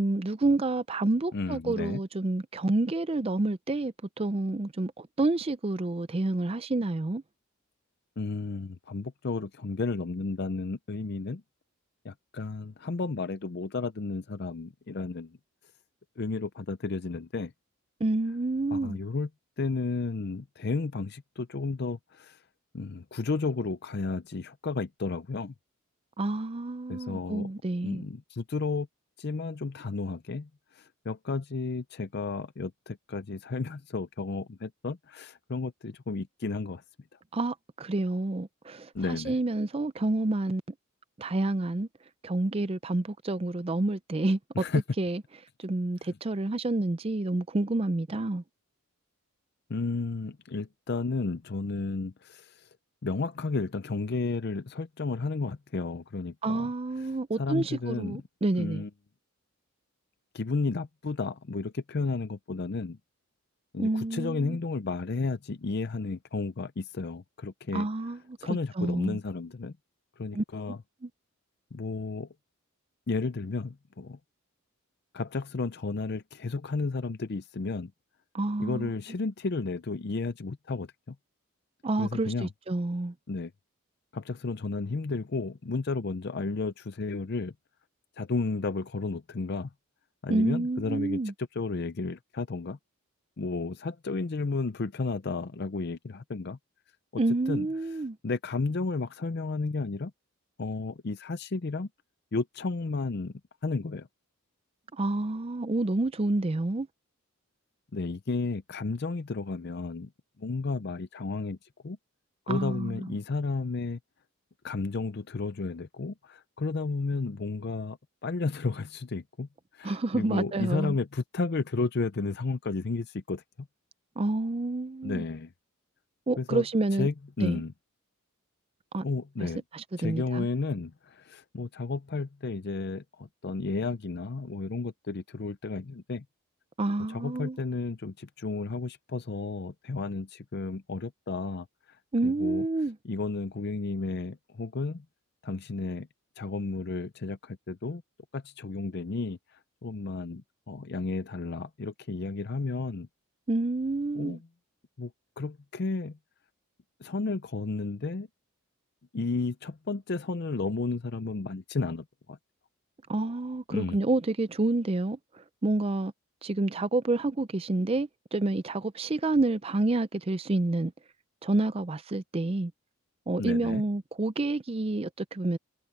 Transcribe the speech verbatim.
음 누군가 음 네. 반복적으로 좀 경계를 넘을 때 보통 좀 어떤 식으로 대응을 하시나요? 음 반복적으로 경계를 넘는다는 의미는 약간 한 번 말해도 못 알아듣는 사람이라는 의미로 받아들여지는데 아 음. 요럴 때는 대응 방식도 조금 더 음 구조적으로 가야지 효과가 있더라고요. 아. 그래서 어 네. 음 부드럽지만 좀 단호하게 몇 가지 제가 여태까지 살면서 경험했던 그런 것들이 조금 있긴 한 것 같습니다. 아 그래요. 네네. 사시면서 경험한 다양한 경계를 반복적으로 넘을 때 어떻게 좀 대처를 하셨는지 너무 궁금합니다. 음 일단은 저는 명확하게 일단 경계를 설정을 하는 것 같아요. 그러니까 아 어떤 사람들은 식으로 네네네. 음 "기분이 나쁘다." 뭐 이렇게 표현하는 것보다는 이제 구체적인 음. 행동을 말해야지 이해하는 경우가 있어요, 그렇게 아 선을 자꾸 그렇죠. 넘는 사람들은. 음. 그러니까 뭐 예를 들면 뭐 갑작스러운 전화를 계속하는 사람들이 있으면 아. 이거를 싫은 티를 내도 이해하지 못하거든요. 아 그래서 그럴 수 그냥 있죠. 네. 갑작스러운 전화는 힘들고 "문자로 먼저 알려주세요."를 자동응답을 걸어 놓든가 아니면 그 사람에게 음. 직접적으로 얘기를 이렇게 하든가 뭐 "사적인 질문 불편하다."라고 얘기를 하든가 어쨌든 음. 내 감정을 막 설명하는 게 아니라 어 이 사실이랑 요청만 하는 거예요. 아. 오 너무 좋은데요. 네. 이게 감정이 들어가면 뭔가 말이 장황해지고 그러다 보면 아. 이 사람의 감정도 들어줘야 되고 그러다 보면 뭔가 빨려 들어갈 수도 있고 그리고 이 맞아요. 사람의 부탁을 들어줘야 되는 상황까지 생길 수 있거든요. 어. 네. 어 그래서 그러시면은 제 네. 음. 아 어 네. 말씀하셔도 제 됩니다. 경우에는 뭐 작업할 때 이제 어떤 예약이나 뭐 이런 것들이 들어올 때가 있는데 뭐 작업할 아. 때는 좀 집중을 하고 싶어서 "대화는 지금 어렵다. 그리고 음. 이거는 고객님의 혹은 당신의 작업물을 제작할 때도 똑같이 적용되니 조금만 어 양해해 달라." 이렇게 이야기를 하면 어 음. 뭐 그렇게 선을 그었는데 이 첫 번째 선을 넘어오는 사람은 많진 않았던 것 같아요. 아 음. 그렇군요. 어 되게 좋은데요. 뭔가 지금 작업을 하고 계신데 어쩌면 이 작업 시간을 방해하게 될 수 있는 전화가 왔을 때 어 네네. 일명 고객이 어떻게 보면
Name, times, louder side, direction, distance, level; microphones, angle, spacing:
voice 1, 0.0-7.2 18.0-19.0 26.2-28.0 37.3-40.6 41.2-41.9 42.2-44.6 45.0-45.2 45.6-48.4 56.4-58.8 63.8-64.6 67.7-68.2 68.8-69.2 70.3-70.4 71.0-71.1 78.3-78.9 81.8-83.1 90.3-91.3 97.2-98.2 104.9-106.9 112.5-113.1 119.8-121.0 124.2-125.2 126.3-127.1 127.4-127.6 128.9-129.0 129.7-130.5 136.8-137.6 142.1-143.0 153.5-154.4 163.1-165.2 165.6-166.1 166.4-170.9 171.4-172.7 173.3-175.6, right 2 dB, 25° right, 0.5 m, -28 dB
voice 2, 1.3-2.0 8.2-11.4 12.0-15.4 16.2-17.5 18.7-19.3 19.6-22.4 22.7-25.5 26.9-27.5 27.8-28.9 29.2-36.8 38.9-39.4 44.6-44.8 46.0-46.2 49.7-52.7 53.0-56.7 57.0-58.2 58.5-58.9 60.3-63.0 63.7-67.9 68.4-69.7 70.2-70.8 71.7-72.3 73.1-74.2 75.1-77.9 78.6-81.2 82.0-82.5 83.3-83.5 84.1-87.5 88.2-89.7 90.2-92.8 93.4-96.6 97.1-97.7 98.2-100.1 100.6-101.9 102.3-103.3 103.6-104.1 107.9-110.1 110.4-111.6 111.8-112.0 112.5-114.0 114.6-123.4 125.0-125.5 126.4-126.6 127.0-127.7 129.0-129.6 130.0-136.2 137.1-141.7 142.2-142.7 143.0-145.0 145.4-146.1 146.4-148.0 148.3-149.4 149.8-153.1 154.1-154.4 155.0-155.1 155.4-156.2 157.0-158.3 159.1-162.4 163.7-164.0 173.4-173.8, left 3 dB, 45° left, 0.5 m, -32 dB
head